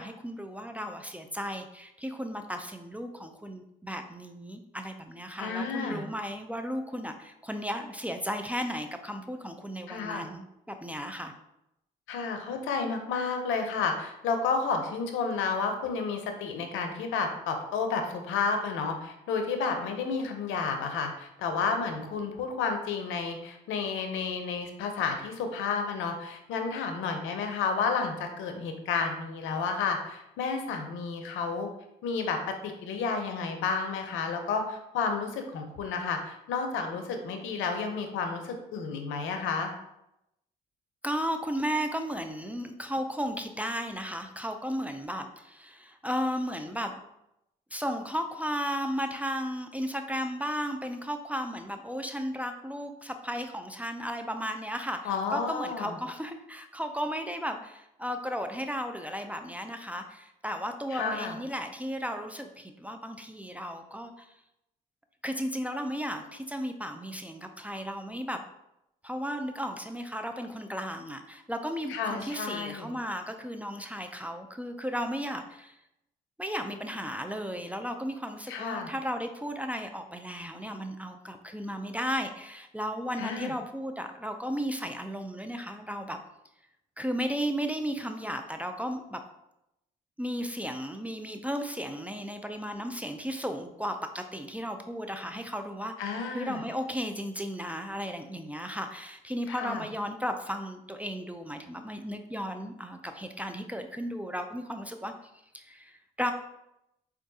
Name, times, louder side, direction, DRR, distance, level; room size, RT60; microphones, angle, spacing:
voice 1, 0.0-11.3 41.0-47.0 47.7-64.3 65.2-68.4 69.0-75.8 76.4-86.2 87.0-89.2 90.2-105.1 105.5-106.3, equal, 5° right, 6 dB, 0.4 m, -35 dB
voice 2, 5.4-6.0 9.9-10.3 12.1-31.7 32.0-39.7 55.0-56.0 60.9-61.4 71.9-72.9 78.5-78.9 83.2-83.5 96.0-96.6 99.5-99.8, left 5 dB, 75° left, 5 dB, 0.6 m, -31 dB
4.4 x 2.4 x 2.7 m, 0.85 s
hypercardioid pair, 55°, 20 cm